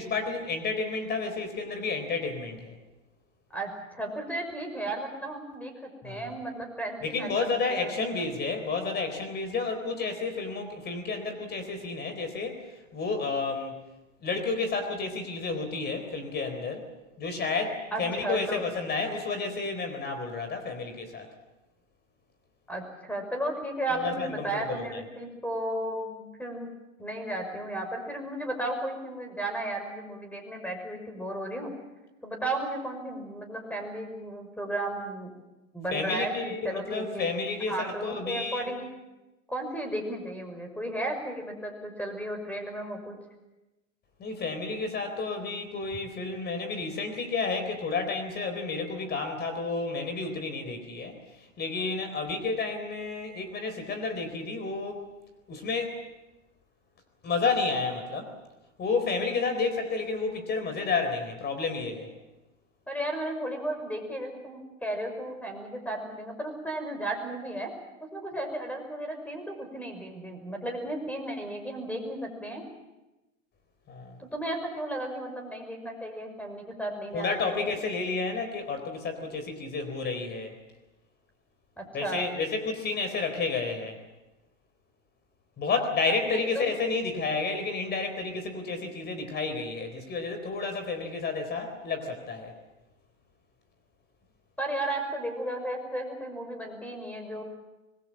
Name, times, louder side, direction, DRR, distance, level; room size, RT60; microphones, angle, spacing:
voice 1, 0.0-2.7 6.0-6.2 7.0-12.6 12.9-13.8 14.2-16.9 17.2-21.3 23.9-24.8 35.9-38.7 44.2-51.1 51.6-55.0 55.5-56.0 57.2-58.3 58.8-62.1 73.9-74.2 77.1-80.5 81.9-84.0 85.6-92.5, left 4 dB, 25° left, 8 dB, 4.0 m, -31 dB
voice 2, 3.5-8.3 17.9-18.7 22.7-26.7 27.0-31.7 32.2-35.3 35.7-37.3 37.6-38.9 39.5-43.2 62.9-67.7 68.1-72.6 74.2-77.8 81.8-82.3 86.1-86.6 94.6-97.4, right 1 dB, 5° left, 5 dB, 6.0 m, -34 dB
25.0 x 21.5 x 7.5 m, 1.0 s
hypercardioid pair, 115°, 39 cm